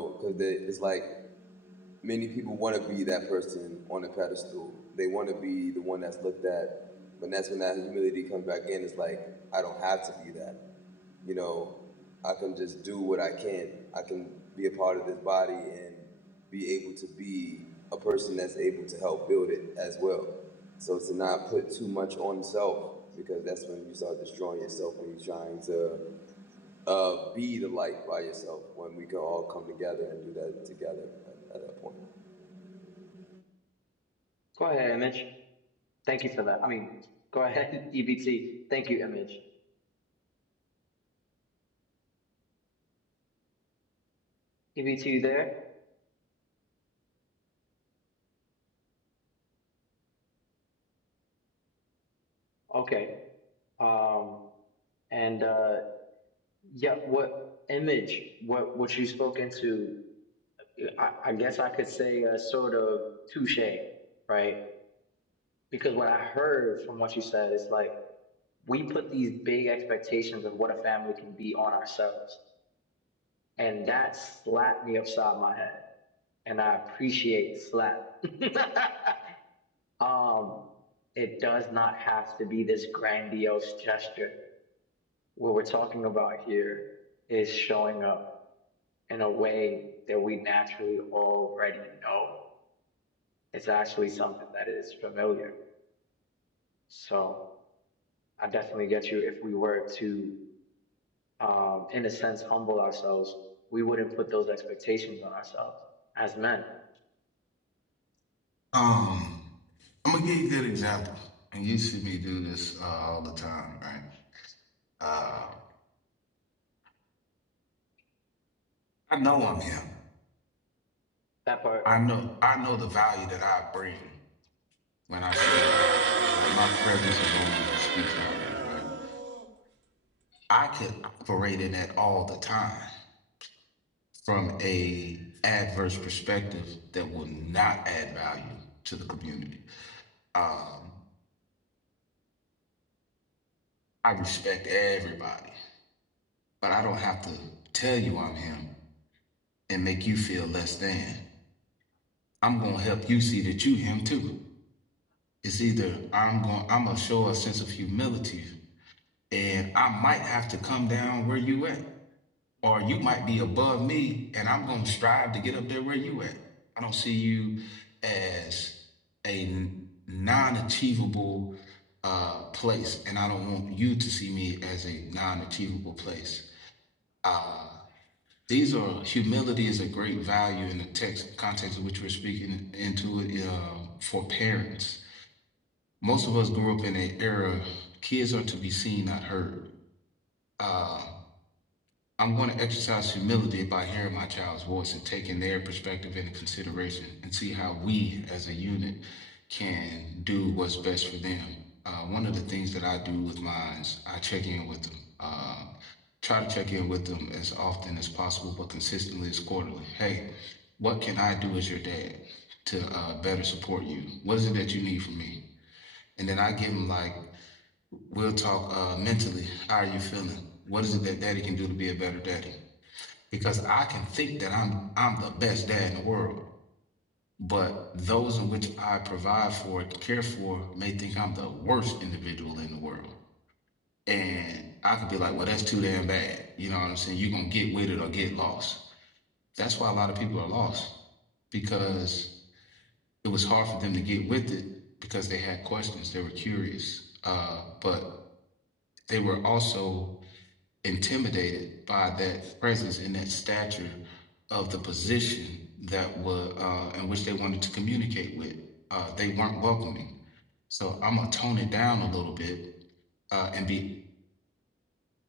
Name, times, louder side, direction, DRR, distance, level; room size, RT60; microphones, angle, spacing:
voice 1, 0.0-33.4, right 1 dB, 15° right, 1 dB, 2.6 m, -34 dB
voice 2, 34.6-35.2 36.1-36.9 37.3-38.4 38.7-39.4 44.8-45.5 52.7-53.1 53.8-54.4 55.1-55.8 56.7-57.3 57.7-59.9 60.8-63.0 63.3-63.8 64.3-64.5 65.7-67.9 68.7-72.2 73.6-75.8 76.5-78.0 78.4-79.3 80.0-80.6 81.2-84.3 85.4-86.8 87.3-88.2 89.1-89.8 90.1-92.3 93.6-95.5 96.9-97.3 98.4-100.3 101.4-103.3 103.7-105.7 106.2-106.6 121.5-121.9, left 2 dB, 65° left, 7 dB, 1.9 m, -29 dB
voice 3, 108.7-109.4 110.0-114.0 114.4-114.5 115.0-115.6 119.1-119.9 121.8-124.1 125.1-125.8 126.3-129.1 130.5-130.9 131.3-133.0 134.2-140.0 140.3-140.9 144.0-145.7 146.6-147.5 147.7-148.6 149.7-151.2 152.4-154.3 155.4-158.5 159.3-161.8 162.6-166.3 166.8-168.7 169.2-169.7 170.1-171.8 172.0-176.7 177.2-177.9 178.5-185.2 186.0-189.5 190.6-191.1 192.2-201.6 201.8-205.9 206.2-215.4 215.7-217.6 218.1-222.6 222.9-226.4 227.4-233.1 234.1-238.8 239.6-240.9 241.5-242.3 243.2-244.6 245.1-248.0 249.1-250.1 250.3-250.4 250.8-254.2 254.5-258.5 258.9-260.1 260.7-262.6 263.3-263.8, left 2 dB, 85° left, 5 dB, 2.7 m, -29 dB
Gibbering Mouther Shriek, 125.2-129.4, right 4 dB, 65° right, 2.4 m, -27 dB
23.5 x 15.5 x 7.2 m, 0.80 s
head